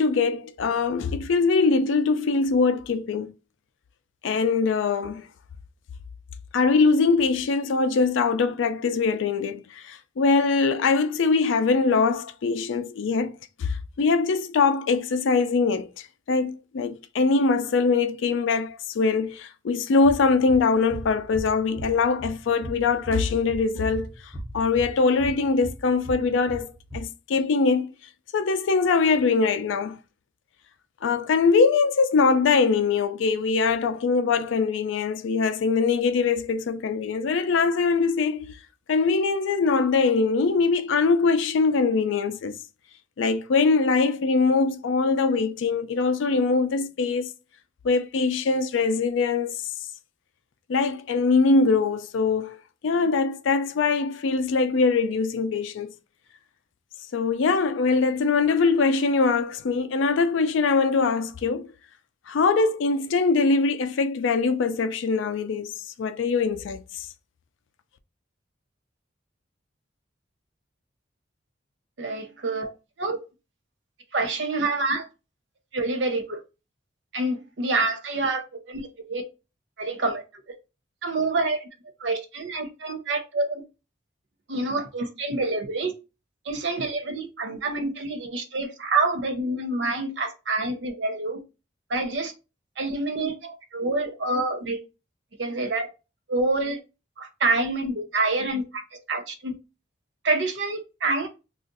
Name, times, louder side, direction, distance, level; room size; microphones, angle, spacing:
voice 1, 0.0-3.3 4.2-5.3 6.5-15.9 16.3-27.9 28.3-30.0 31.0-38.5 38.9-42.6 43.2-47.3 47.8-49.5 50.7-55.9 57.1-61.7 62.3-67.1, left 4 dB, 80° left, 0.4 m, -22 dB
sound 1, 20.0-27.0, right 1 dB, 10° left, 0.6 m, -39 dB
voice 2, 72.0-72.7 73.0-73.2 74.1-75.1 75.7-76.4 77.1-79.2 79.8-80.2 81.0-81.6 82.0-83.6 84.5-85.9 86.4-91.4 91.9-92.3 92.8-94.8 95.4-95.9 96.3-96.8 97.2-98.8 99.1-99.5 100.2-101.3, right 3 dB, 70° right, 0.7 m, -27 dB
2.5 x 2.4 x 3.8 m
head